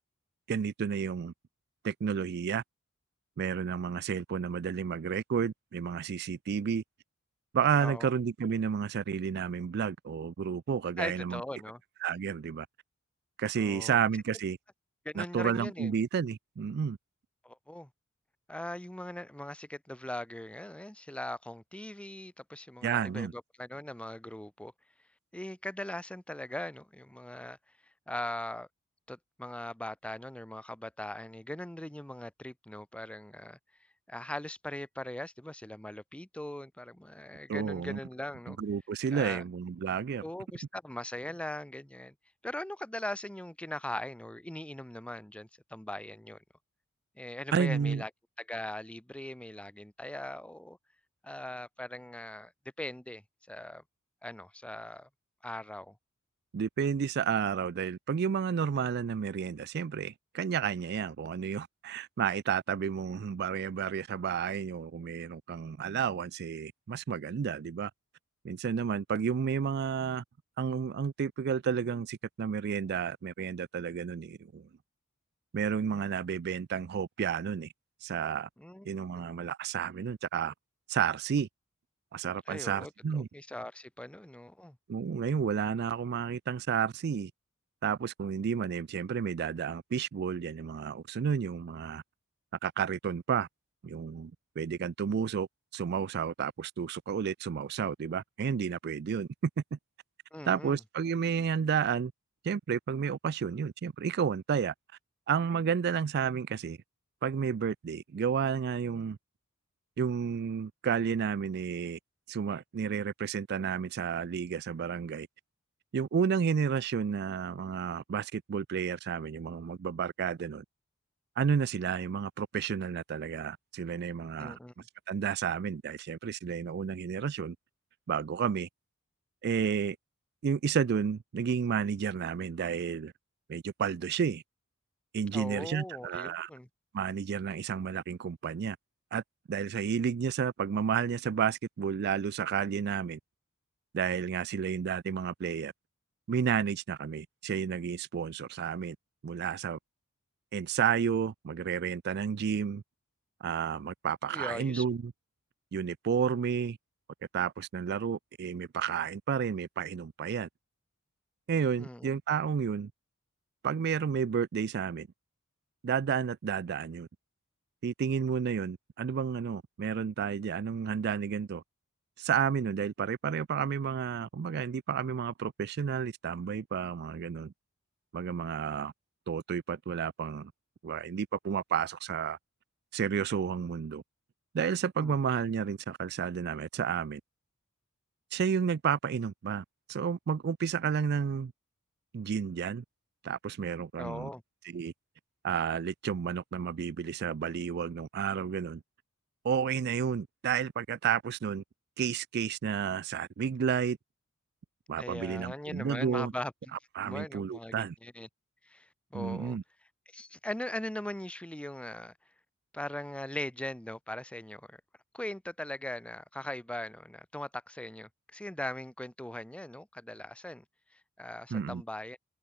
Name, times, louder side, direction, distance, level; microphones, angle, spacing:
voice 1, 0.5-1.3 1.8-2.6 3.4-6.8 7.5-11.4 12.0-12.7 13.4-14.6 15.2-17.0 22.8-23.3 37.5-38.0 38.5-40.2 47.5-48.0 56.5-67.9 68.4-70.2 70.6-74.7 75.5-77.7 78.0-78.5 78.9-80.5 80.9-81.5 82.1-83.3 84.9-87.3 87.8-92.0 92.6-93.5 93.8-95.5 95.7-99.3 99.7-99.8 100.5-102.1 102.4-104.7 105.3-106.8 107.2-109.2 110.0-112.0 112.3-115.3 115.9-120.6 121.4-124.6 125.1-127.6 128.1-128.7 129.4-130.0 130.4-133.1 133.5-134.4 135.1-136.5 136.9-138.8 139.1-139.2 139.5-143.2 143.9-145.7 146.3-149.0 149.2-149.8 150.5-152.8 153.4-155.1 155.7-156.8 157.3-160.5 161.5-162.9 163.6-165.1 165.8-167.1 167.8-171.6 172.2-177.5 178.1-178.9 179.3-180.5 180.8-182.4 182.9-184.0 184.5-187.2 188.3-191.5 192.1-192.8 193.2-194.3 194.7-194.9 195.4-198.8 199.4-201.6 202.0-204.0 204.9-206.3 206.7-207.9 209.1-209.6 221.5-221.8, right 7 dB, 50° right, 0.3 m, -31 dB
voice 2, 11.0-11.8 13.6-14.0 15.0-15.9 17.4-17.9 18.5-24.7 25.3-27.6 28.1-28.7 29.1-33.6 34.1-38.6 39.1-39.4 40.2-42.1 42.4-46.4 47.2-48.1 48.4-50.8 51.2-52.5 52.8-53.2 53.5-53.8 54.2-55.1 55.4-56.0 78.6-78.9 82.5-84.8 100.3-100.8 124.4-124.7 135.3-136.7 154.3-154.8 161.8-162.1 185.0-185.1 194.0-194.4 205.0-206.5 207.0-208.3 208.6-209.6 210.1-212.1 212.7-214.8 215.1-220.6 220.9-222.2, left 1 dB, 5° left, 0.9 m, -40 dB
head